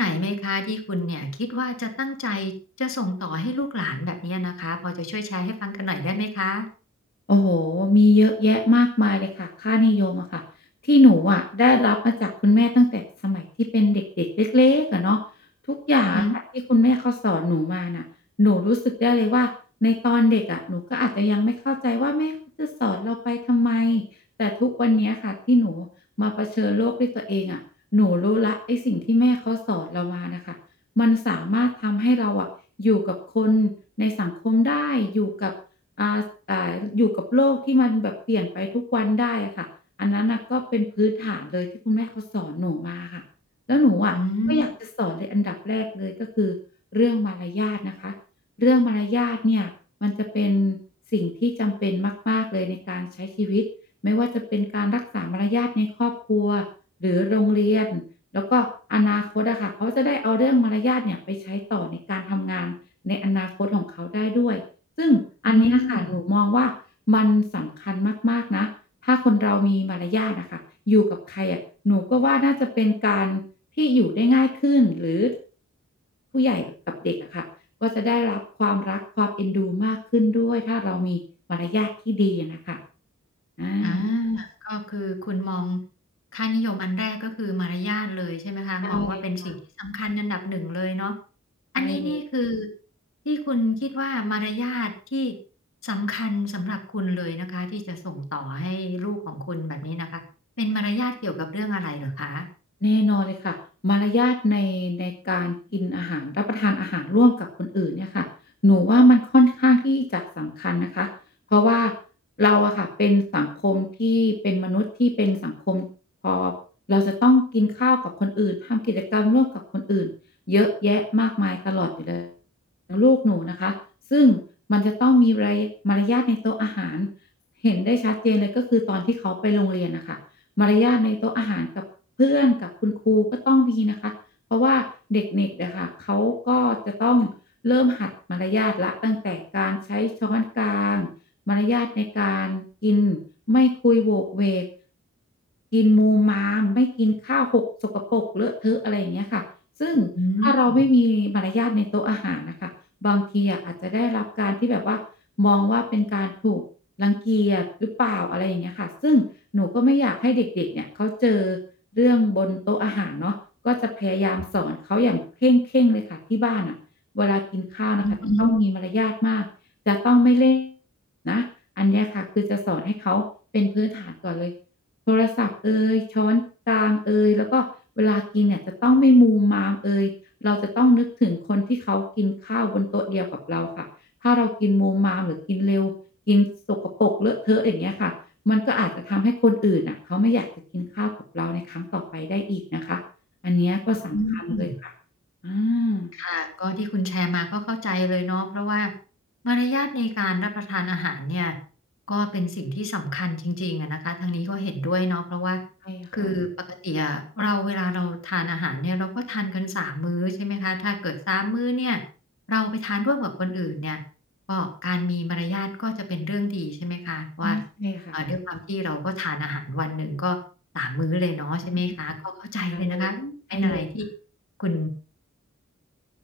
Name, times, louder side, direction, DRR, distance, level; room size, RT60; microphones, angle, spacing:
voice 1, 0.0-2.5 2.8-6.7 16.0-16.4 44.1-44.6 65.5-66.1 83.8-85.8 86.3-91.1 91.7-92.7 93.2-95.3 95.8-100.2 100.6-102.5 150.1-150.8 168.0-168.5 194.1-194.7 196.2-198.9 199.4-201.5 202.1-205.6 206.1-206.5 206.8-212.0 212.5-214.0 214.5-217.6 218.1-220.4 220.7-224.1 224.6-224.9, left 2 dB, 70° left, 6 dB, 3.3 m, -27 dB
voice 2, 7.3-10.4 10.8-15.2 15.7-16.2 16.7-18.0 18.4-19.5 19.8-22.3 22.6-24.0 24.4-25.9 26.2-27.6 27.9-30.5 31.0-32.5 32.8-33.7 34.0-35.5 36.0-39.7 40.0-43.2 43.7-44.2 44.5-44.7 45.0-46.5 46.9-48.1 48.6-49.7 50.0-50.8 51.1-53.6 54.0-56.6 57.0-58.0 58.3-62.7 63.0-64.6 65.0-66.7 67.1-68.7 69.0-70.6 70.9-71.6 71.8-73.4 73.8-75.3 76.3-76.7 77.0-77.4 77.8-81.2 81.5-82.8 83.6-84.0 88.8-89.5 91.8-92.2 102.8-103.5 103.8-108.2 108.6-111.1 111.5-111.9 112.4-115.8 116.2-116.5 116.9-119.5 119.7-120.1 120.5-122.3 122.9-123.7 124.1-124.4 124.7-127.1 127.6-130.2 130.6-131.7 132.2-134.1 134.5-134.8 135.1-137.3 137.6-141.1 141.5-143.2 143.5-144.6 145.7-147.6 148.1-149.4 149.8-150.1 150.4-152.7 153.0-155.0 155.4-156.6 157.0-159.2 159.5-161.6 162.0-163.3 163.6-166.7 167.2-168.0 168.4-169.5 169.9-170.7 171.3-171.5 171.8-173.2 173.5-174.5 175.1-177.6 178.0-180.1 180.4-183.8 184.2-185.9 186.3-188.1 188.5-190.5 190.7-191.1 191.3-193.0 193.4-194.7 195.4-196.1 205.9-206.3 217.4-218.2 221.6-221.8 222.7-223.1 223.5-223.8, left 2 dB, 45° left, 3 dB, 1.9 m, -21 dB
15.5 x 11.5 x 5.7 m, 0.37 s
head